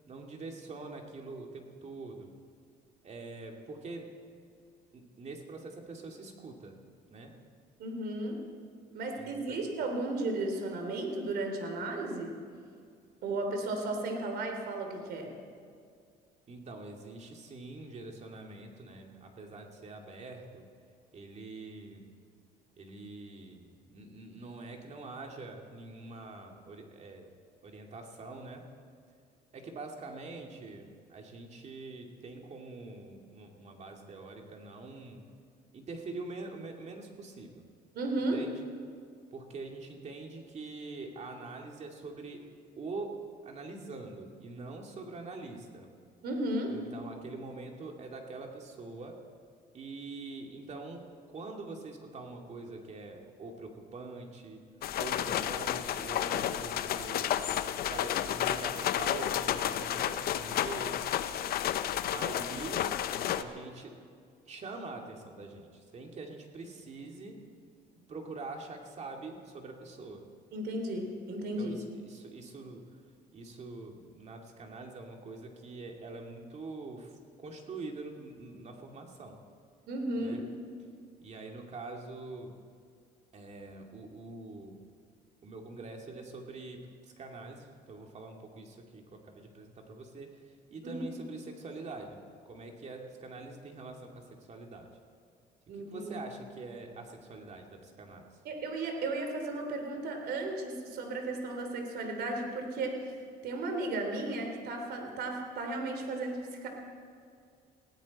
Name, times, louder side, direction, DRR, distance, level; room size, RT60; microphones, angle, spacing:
voice 1, 0.1-2.3 3.0-4.1 4.9-6.8 7.1-7.3 9.2-9.6 16.5-20.7 21.1-22.1 22.8-27.3 27.6-28.7 29.5-35.3 35.7-37.6 38.3-38.5 39.3-42.4 42.8-45.9 46.7-49.2 49.7-54.6 55.0-57.4 57.9-61.0 62.1-62.9 63.3-64.0 64.5-67.4 68.1-70.3 71.6-73.0 73.3-79.4 80.2-80.4 81.2-82.6 83.3-84.8 85.4-95.0 95.7-98.4, right 3 dB, 40° right, 2 dB, 2.4 m, -44 dB
voice 2, 7.8-8.4 8.9-12.3 13.2-15.3 37.9-38.4 46.2-46.7 70.5-71.8 79.9-80.4 90.8-91.1 95.7-96.1 98.4-103.0 103.4-106.7, right 2 dB, 70° right, 4 dB, 2.9 m, -34 dB
sound 1, 54.8-63.4, left 11 dB, 65° left, 0.8 m, -31 dB
20.5 x 16.0 x 4.2 m, 2.2 s
cardioid pair, 110°, 17 cm